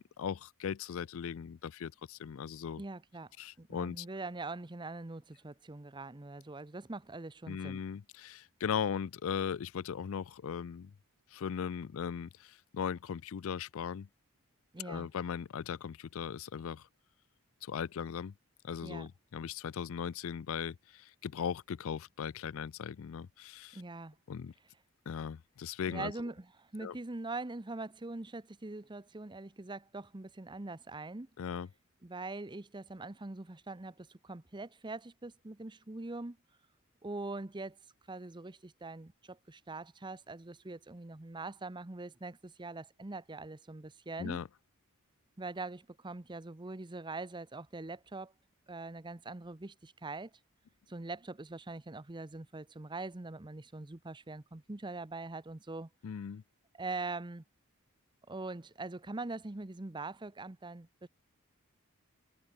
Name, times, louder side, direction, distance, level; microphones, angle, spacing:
voice 1, 0.2-2.8 3.4-4.1 7.5-10.9 11.3-14.1 14.9-16.9 17.6-18.3 18.6-23.8 24.3-24.5 25.1-26.1 26.8-26.9 31.4-31.7 44.2-44.5 56.0-56.4, left 7 dB, 65° left, 0.4 m, -38 dB
voice 2, 2.8-3.3 3.6-7.8 14.7-15.1 18.8-19.1 23.7-24.2 25.9-31.3 32.0-36.4 37.0-37.8 38.1-44.4 45.4-48.3 48.7-50.3 50.9-55.9 56.7-57.4 58.3-61.1, right 3 dB, 20° right, 0.8 m, -43 dB
head